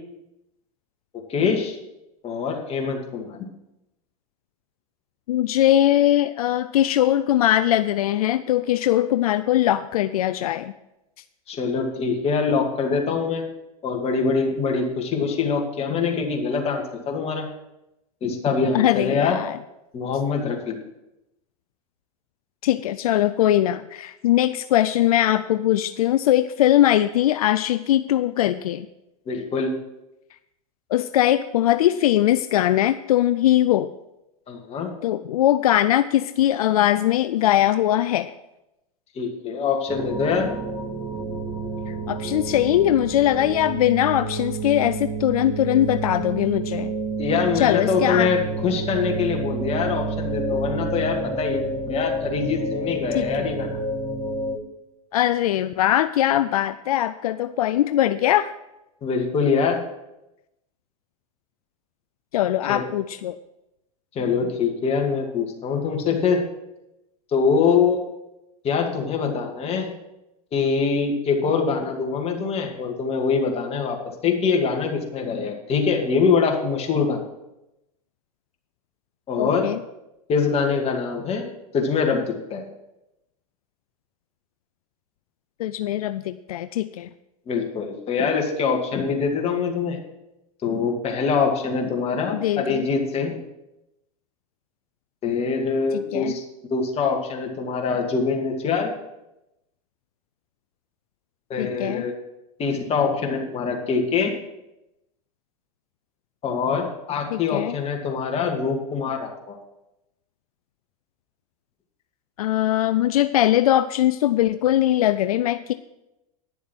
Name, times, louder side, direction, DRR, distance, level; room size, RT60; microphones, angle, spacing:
voice 1, 1.3-1.8 2.2-3.4 11.5-13.4 13.8-17.5 18.2-19.4 19.9-20.8 29.3-29.7 34.5-34.9 39.2-40.5 47.2-53.8 59.0-59.8 62.7-62.9 64.2-66.4 67.3-68.0 68.6-69.9 70.5-74.0 74.2-77.2 79.3-79.7 80.3-81.4 81.7-82.6 87.5-90.0 90.6-93.4 95.2-96.4 96.7-98.9 101.5-102.1 102.6-104.3 106.4-109.6, left 5 dB, 35° left, 2 dB, 2.2 m, -24 dB
voice 2, 5.3-10.7 18.7-19.6 22.6-28.9 30.9-33.9 35.0-38.3 41.9-46.9 47.6-48.3 53.1-53.5 55.1-58.5 62.3-63.4 79.4-79.8 85.6-87.1 92.3-92.8 95.9-96.4 101.6-102.1 107.3-107.8 112.4-115.7, left 13 dB, 80° left, 12 dB, 0.4 m, -21 dB
sound 1, 39.9-54.6, right 3 dB, 5° right, 1.8 m, -29 dB
10.5 x 7.1 x 6.1 m, 0.91 s
hypercardioid pair, 105°, 19 cm